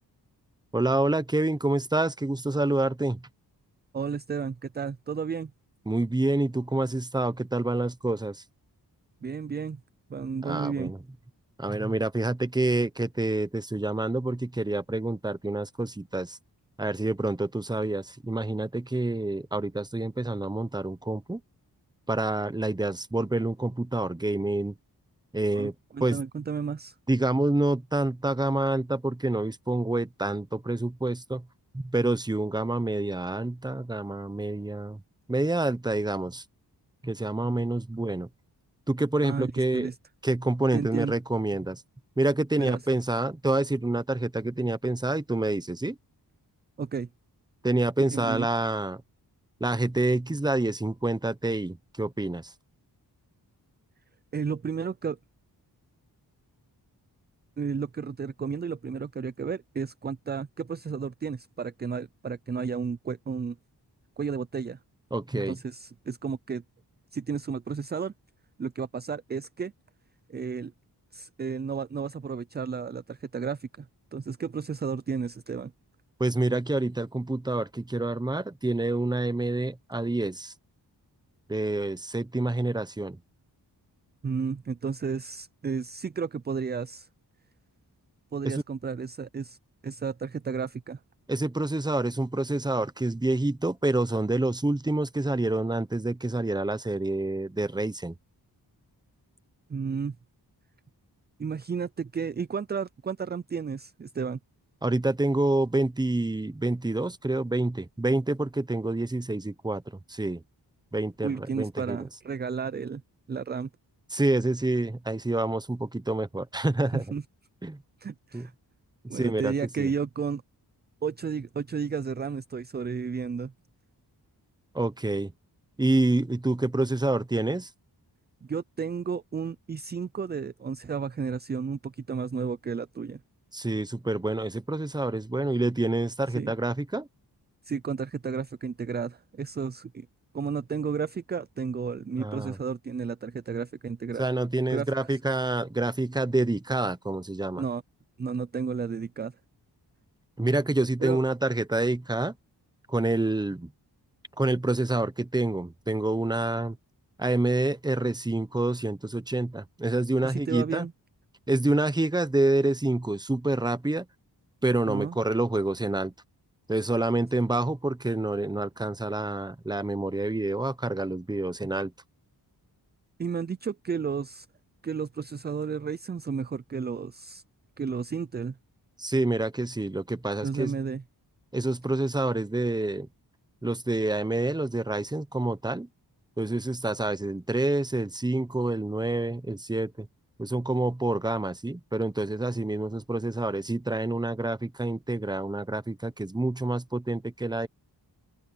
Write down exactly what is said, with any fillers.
Hola, hola Kevin, ¿cómo estás? Qué gusto saludarte. Hola Esteban, ¿qué tal? ¿Todo bien? Muy bien, ¿y tú cómo has estado? ¿Qué tal van las cosas? Bien, bien, van, van muy Ah, bien. bueno. Ah, bueno, mira, fíjate que, que te, te estoy llamando porque quería preguntarte unas cositas, a ver si de pronto tú sabías. Imagínate que ahorita estoy empezando a montar un compu para, la idea es volverlo un computador gaming, Oh, eh, pues cuéntame, cuéntame más. digamos, no tanta gama alta porque no dispongo de tanto presupuesto, pero sí un gama media alta, gama media, media alta, digamos, que sea más o menos bueno. ¿Tú qué, por Ah, ejemplo, listo, qué, listo. qué Te componentes me entiendo. recomiendas? Mira que tenía Verás. pensada, te voy a decir una tarjeta que tenía pensada y tú me dices, ¿sí? Ok, Tenía dime, pensada dime. la, la G T X, la diez cincuenta Ti. ¿Qué opinas? Eh, lo primero que, eh, lo que te recomiendo y lo primero que habría que ver es cuánta, qué procesador tienes para que no, hay- para que no haya un, cue- un cuello de botella. Ok, Entonces, es como que si tienes un mal procesador, lo que va a pasar es que eh, s- eh, no, va- no vas a aprovechar la, la tarjeta gráfica. Entonces, ¿qué procesador tienes, Esteban? pues mira que ahorita el computador que quiero armar tiene una A M D A diez de séptima generación. Mm, entonces, eh, sí creo que podrías, Es podrías un- comprar esa, es, esa tarjeta gráfica. ese procesador es un procesador que es viejito, pero son de los últimos que salieron antes de que saliera la serie de Ryzen. Mm, imagínate que... ¿Y cuánta, cuánta RAM tienes, Esteban? Ahorita tengo veinte, veintidós, creo, veinte, veinte porque tengo dieciséis y cuatro, sí, veinte, Uy, re- tienes veinte para gigas. regalar el, la RAM. Sí, ese sí, ahí sí vamos un poquito mejor. Sí, Bueno, te mira que diría que sí. yo con ocho gig- ocho gigas de RAM estoy sobreviviendo. Ok. ¿Y, y tú qué procesador tienes? Yo tengo un i cinco de onceava generación, un poquito más nuevo que la tuya. Sí, súper bueno. Ese procesador es bueno. ¿Y le tienes tarjeta Sí, gráfica? sí, con tarjeta gráfica integrada. Eso es, y como no tengo gráfica, tengo el- mi Ah, o procesador tiene la tarjeta gráfica sea, integrada. no tienes Gráficas. gráfica, gráfica dedicada, como se llama. No, no, no tengo la dedicada. Mira que yo sí tengo Pero, una tarjeta dedicada con el, con el procesador que tengo. Tengo una A M D R cinco doscientos ochenta. Esa es de ¿y una si te va giguita. bien? Es de una giga, es de D D R cinco, es súper rápida, pero no me Ah, corre los juegos en alto. Entonces solamente en bajo porque no, le- no alcanza la, la memoria de video a cargar los videos en alto. y me han dicho que los, que los procesadores Ryzen son mejor que los, que los Intel, Sí, mira que sí. Lo que pasa es los de que es- A M D. esos procesadores de los de A M D, los de Ryzen como tal, entonces está, sabes, el tres, el cinco, el nueve, el siete, pues son como por gama, ¿sí? Pero entonces asimismo esos procesadores sí traen una gráfica integrada, una gráfica que es mucho más potente que la de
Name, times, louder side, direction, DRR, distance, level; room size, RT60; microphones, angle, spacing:
voice 1, 0.7-3.2 5.9-8.4 10.4-11.0 11.6-16.4 16.8-21.4 22.1-24.7 25.3-25.7 26.0-26.2 27.1-31.5 31.7-35.0 35.3-36.4 37.0-38.3 38.9-39.9 40.2-41.8 42.2-46.0 47.6-49.0 49.6-52.5 65.1-65.6 76.2-80.5 81.5-83.2 88.4-88.6 91.3-98.2 104.8-109.8 110.1-110.4 110.9-112.0 114.1-117.0 117.6-117.8 118.3-118.5 119.0-119.9 124.7-125.3 125.8-127.7 133.5-137.1 142.2-142.6 144.2-147.6 150.4-152.3 152.9-153.7 154.4-156.8 157.2-160.8 161.5-164.1 164.6-166.1 166.7-171.9 179.0-180.7 181.5-183.1 183.6-185.9 186.4-190.1 190.4-197.7, right 2 dB, 10° right, 0.9 m, -27 dB
voice 2, 3.9-5.5 9.2-9.8 10.1-10.9 25.5-25.7 25.9-26.9 39.2-40.0 40.7-41.1 42.6-42.8 46.8-47.1 48.1-48.5 54.3-55.2 57.6-63.6 64.2-64.8 65.5-66.6 67.1-68.1 68.6-69.7 70.3-70.7 71.1-73.9 74.1-75.7 84.2-87.1 88.3-89.6 89.8-91.0 99.7-100.2 101.4-104.4 111.2-113.0 113.3-113.7 116.9-117.2 118.0-118.5 119.1-120.4 121.0-123.5 128.5-133.2 136.3-136.5 137.6-140.1 140.3-144.2 144.7-144.9 147.6-147.8 148.2-149.3 151.0-151.2 160.2-160.9 164.8-165.2 173.2-174.5 174.8-177.4 177.8-178.6 180.4-181.0, right 6 dB, 25° right, 0.4 m, -32 dB
open air
wide cardioid pair, 130°, 41 cm